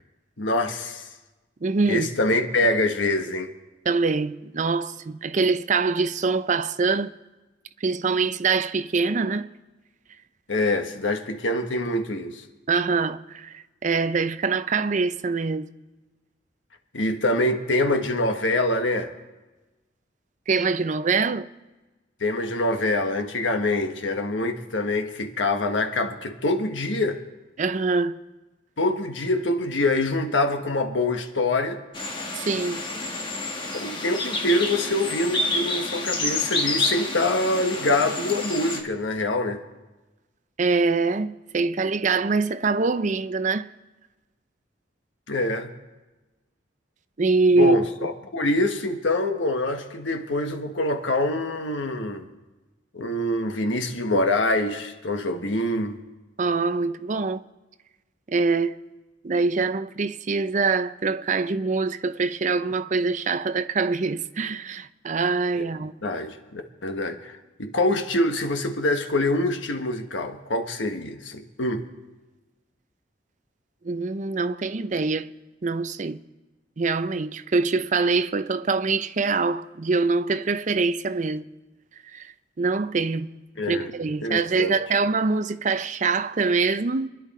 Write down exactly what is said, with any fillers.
Nossa, esse Uhum, também pega às vezes, hein? também. Nossa, aqueles carros de som passando, principalmente em cidade pequena, né? É, cidade pequena tem muito isso. Aham. É, daí fica na cabeça mesmo. E também tema de novela, né? Tema de novela? Tema de novela, antigamente era muito também que ficava na cabeça, porque todo dia, Aham. todo dia, todo dia, aí juntava com uma boa história, Sim. o tempo inteiro você ouvindo aquilo na sua cabeça ali, sem estar ligado à música, na real, né? É, sem tá ligado, mas você tava ouvindo, né? É. Bom, E só por isso, então, bom, eu acho que depois eu vou colocar um, um Vinícius de Moraes, Tom Jobim. ó, muito bom. É, daí já não precisa trocar de música pra tirar alguma coisa chata da cabeça. Ai, ai. Verdade, né? Verdade. E qual o estilo, se você pudesse escolher um estilo musical, qual que seria? Assim, um. Hum, não tenho ideia, não sei. Realmente, o que eu te falei foi totalmente real, de eu não ter preferência mesmo. Não tenho É, preferência. Às vezes até interessante. uma música chata mesmo.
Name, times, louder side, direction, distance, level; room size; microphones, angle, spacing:
voice 1, 0.4-1.0 1.9-3.5 10.5-12.4 16.9-19.1 22.2-27.2 28.8-31.8 33.7-39.6 45.3-45.7 47.6-52.3 52.9-56.0 65.6-65.7 66.0-71.9 83.6-83.9 84.2-84.8, left 2 dB, 90° left, 1.4 m, -25 dB
voice 2, 1.6-2.1 3.9-7.1 7.8-9.5 12.7-15.7 20.5-21.5 27.6-28.2 32.4-32.8 40.6-43.7 47.2-48.1 56.4-57.4 58.3-58.8 59.2-65.9 73.8-75.3 75.6-76.2 76.8-81.5 82.1-82.2 82.6-83.3 83.7-87.1, right 4 dB, 40° right, 0.5 m, -24 dB
sound 1, 31.9-38.8, left 2 dB, 25° left, 1.5 m, -29 dB
27.5 x 11.0 x 4.2 m
head